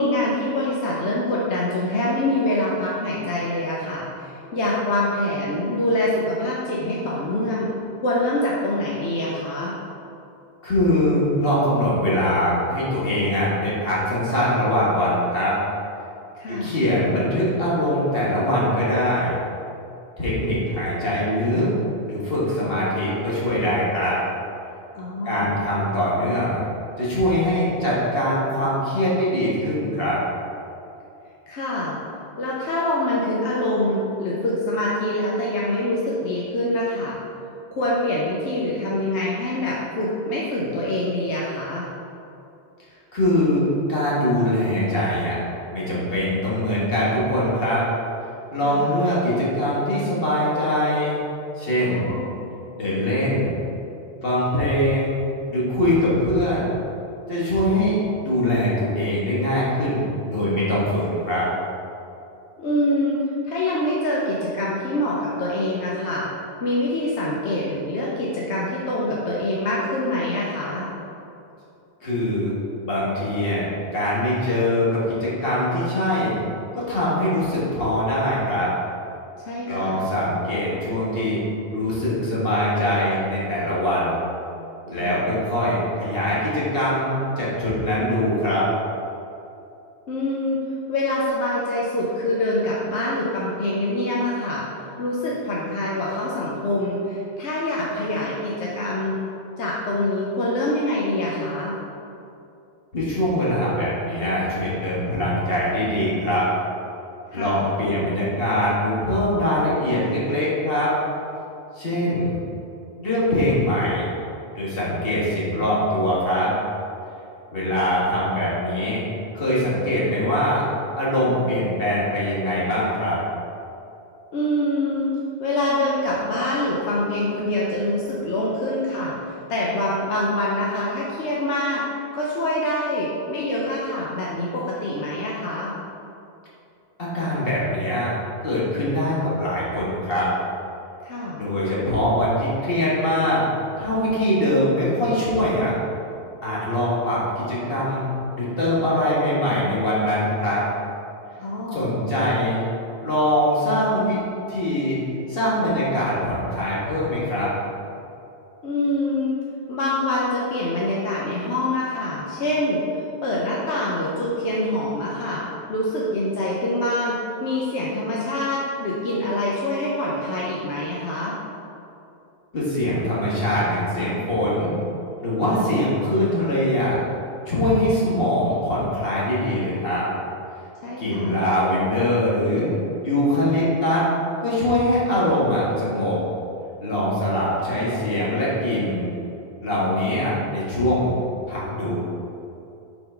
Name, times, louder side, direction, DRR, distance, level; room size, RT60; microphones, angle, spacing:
voice 1, 0.0-7.7 8.0-9.7 16.4-16.8 24.9-25.6 31.5-32.0 32.4-37.2 37.7-41.9 48.6-48.9 51.8-52.3 62.6-66.3 66.6-70.9 79.4-80.0 84.9-85.2 90.1-90.6 90.9-94.6 95.0-99.2 99.6-101.7 107.3-107.7 121.3-121.5 124.3-125.1 125.4-131.8 132.1-135.7 141.0-141.4 151.4-152.0 158.6-159.4 159.7-162.8 163.2-165.4 165.7-171.3 175.5-175.7 180.8-181.4, left 1 dB, 85° left, -5 dB, 1.0 m, -25 dB
voice 2, 10.6-15.6 16.5-19.3 20.2-21.7 22.1-24.2 25.2-26.6 27.0-30.2 43.1-45.4 45.7-47.8 48.5-51.2 51.6-52.1 52.7-53.6 54.2-55.2 55.5-56.7 57.3-61.5 72.0-73.6 73.9-76.4 76.7-78.7 79.7-81.4 81.7-84.2 84.9-88.7 102.9-106.5 107.3-110.9 111.7-112.4 113.0-114.1 114.6-116.5 117.5-119.0 119.3-120.7 121.0-123.2 137.0-138.1 138.4-140.3 141.4-143.4 143.8-145.7 146.4-148.1 148.3-150.6 151.7-152.6 153.0-154.2 154.5-155.0 155.3-157.5 172.5-174.7 175.2-177.0 177.5-180.1 181.0-182.7 183.0-184.1 184.4-186.2 186.8-189.0 189.6-191.1 191.5-192.0, left 1 dB, 55° left, -8 dB, 1.8 m, -22 dB
4.5 x 3.7 x 5.5 m, 2.7 s
omnidirectional pair, 1.1 m